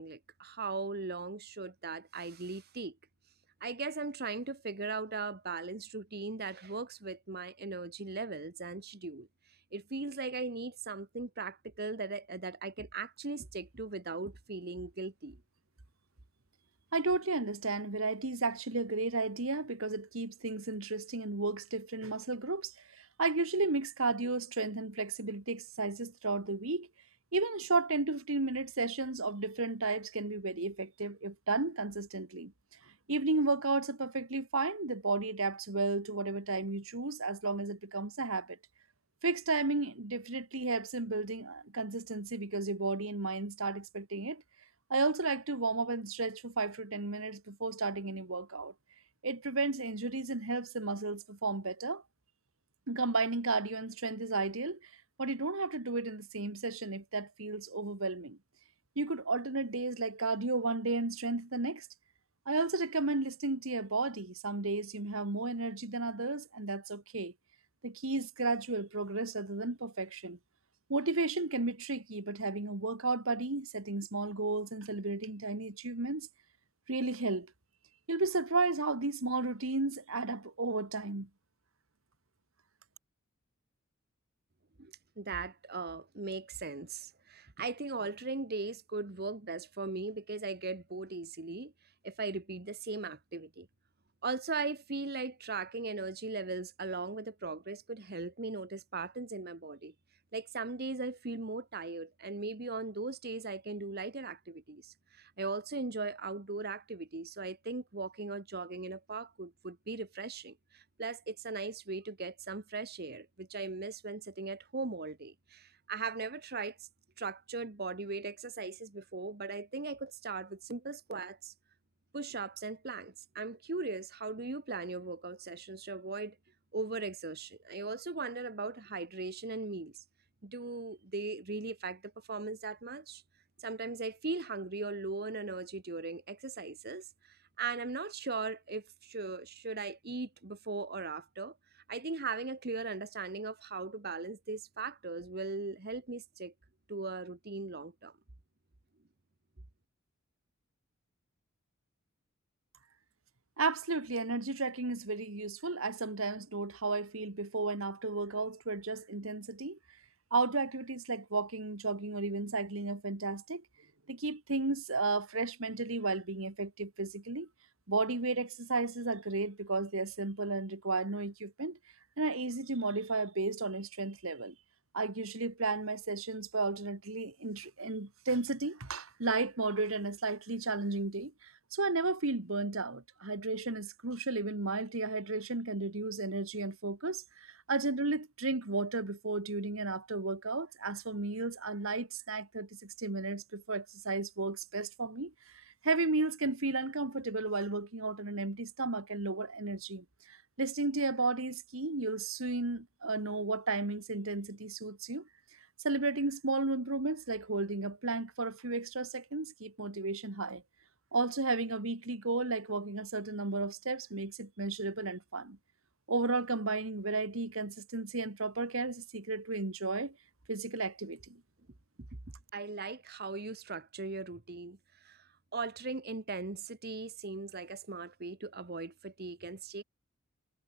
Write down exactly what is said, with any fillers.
Like, how long should that ideally take? I guess I'm trying to figure out a balanced routine that works with my energy levels and schedule. It feels like I need something practical that I, that I can actually stick to without feeling guilty. I totally understand. Variety is actually a great idea because it keeps things interesting and works different muscle groups. I usually mix cardio, strength, and flexibility exercises throughout the week. Even short ten to fifteen minute sessions of different types can be very effective if done consistently. Evening workouts are perfectly fine. The body adapts well to whatever time you choose as long as it becomes a habit. Fixed timing definitely helps in building uh, consistency because your body and mind start expecting it. I also like to warm up and stretch for five to ten minutes before starting any workout. It prevents injuries and helps the muscles perform better. Combining cardio and strength is ideal, but you don't have to do it in the same session if that feels overwhelming. You could alternate days like cardio one day and strength the next. I also recommend listening to your body. Some days you may have more energy than others, and that's okay. The key is gradual progress rather than perfection. Motivation can be tricky, but having a workout buddy, setting small goals, and celebrating tiny achievements really help. You'll be surprised how these small routines add up over time. That uh, makes sense. I think altering days could work best for me because I get bored easily if I repeat the same activity. Also, I feel like tracking energy levels along with the progress could help me notice patterns in my body. Like some days I feel more tired, and maybe on those days I can do lighter activities. I also enjoy outdoor activities, so I think walking or jogging in a park would, would be refreshing. Plus, it's a nice way to get some fresh air, which I miss when sitting at home all day. I have never tried structured bodyweight exercises before, but I think I could start with simple squats, push-ups and planks. I'm curious, how do you plan your workout sessions to avoid overexertion? I also wonder about hydration and meals. Do they really affect the performance that much? Sometimes I feel hungry or low on energy during exercises, and I'm not sure if sure, should I eat before or after. I think having a clear understanding of how to balance these factors will help me stick to a routine long term. Absolutely, energy tracking is very useful. I sometimes note how I feel before and after workouts to adjust intensity. Outdoor activities like walking, jogging, or even cycling are fantastic. They keep things uh, fresh mentally while being effective physically. Body weight exercises are great because they are simple and require no equipment and are easy to modify based on your strength level. I usually plan my sessions by alternately int- intensity, light, moderate, and a slightly challenging day, so I never feel burnt out. Hydration is crucial, even mild dehydration can reduce energy and focus. I generally drink water before, during, and after workouts. As for meals, a light snack thirty sixty minutes before exercise works best for me. Heavy meals can feel uncomfortable while working out on an empty stomach and lower energy. Listening to your body is key. You'll soon uh, know what timings intensity suits you. Celebrating small improvements like holding a plank for a few extra seconds keep motivation high. Also, having a weekly goal like walking a certain number of steps makes it measurable and fun. Overall, combining variety, consistency, and proper care is a secret to enjoy physical activity. I like how you structure your routine. Altering intensity seems like a smart way to avoid fatigue and stay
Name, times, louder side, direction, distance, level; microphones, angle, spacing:
voice 1, 0.0-2.9 3.6-9.3 9.7-15.4 84.8-91.7 92.0-93.7 94.2-99.9 100.3-116.9 117.2-121.5 122.1-126.3 126.7-129.9 130.4-133.2 133.6-146.5 146.9-148.1 222.5-229.8, right 3 dB, 50° right, 1.4 m, -39 dB
voice 2, 16.9-26.9 27.3-32.5 33.1-38.6 39.2-44.4 44.9-48.7 49.2-52.0 52.9-54.8 55.2-58.4 59.0-61.9 62.5-67.3 67.8-70.4 70.9-76.3 76.9-77.5 78.1-81.3 153.6-159.8 160.3-163.6 164.1-167.5 167.9-171.8 172.2-174.5 174.9-205.2 205.8-210.6 211.1-215.6 216.1-220.2 220.5-221.4, right 3 dB, 75° right, 1.9 m, -33 dB
head